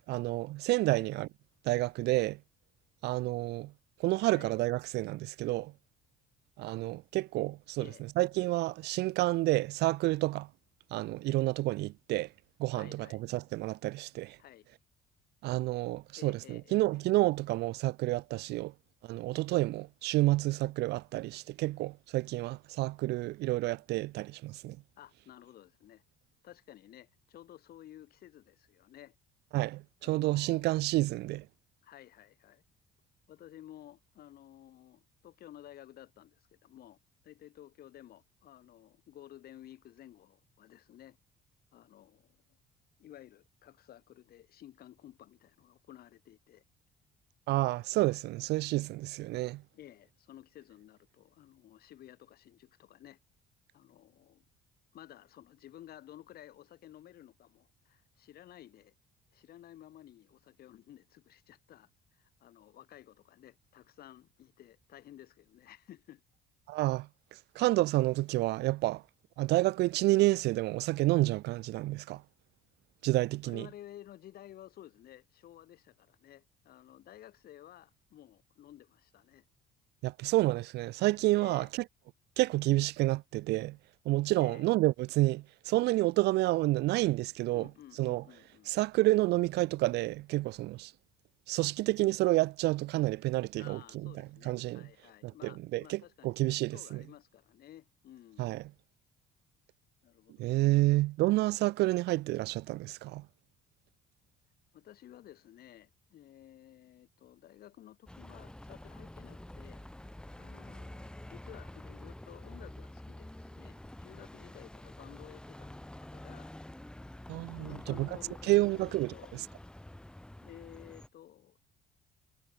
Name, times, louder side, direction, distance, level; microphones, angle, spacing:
voice 1, 0.1-1.3 1.6-2.4 3.0-3.7 4.0-5.7 6.6-10.5 10.9-12.3 12.6-14.4 15.4-18.7 19.0-24.8 29.5-31.5 47.5-49.6 66.7-67.1 67.5-69.0 69.4-72.2 73.0-73.7 80.0-81.8 82.4-83.8 84.0-87.7 88.0-88.2 88.7-90.9 91.5-94.1 94.4-94.8 95.2-97.0 98.4-98.6 100.4-103.2 117.3-118.1 118.4-119.4, right 18 dB, 85° right, 1.4 m, -29 dB
voice 2, 12.7-13.2 14.4-14.7 16.2-17.1 25.0-26.0 26.4-29.1 30.0-30.7 31.8-32.6 33.3-37.0 37.2-41.2 41.7-42.4 43.0-46.6 47.9-48.0 48.3-48.5 49.7-53.2 53.7-54.4 54.9-58.9 59.3-66.2 73.4-79.4 81.4-81.7 84.3-84.7 87.5-88.7 93.6-98.5 100.0-101.0 104.7-109.8 110.3-116.5 117.6-119.4 120.4-121.6, left 12 dB, 65° left, 6.7 m, -54 dB
Bus, 108.1-121.1, left 1 dB, 5° left, 1.2 m, -48 dB
cardioid pair, 110°, 17 cm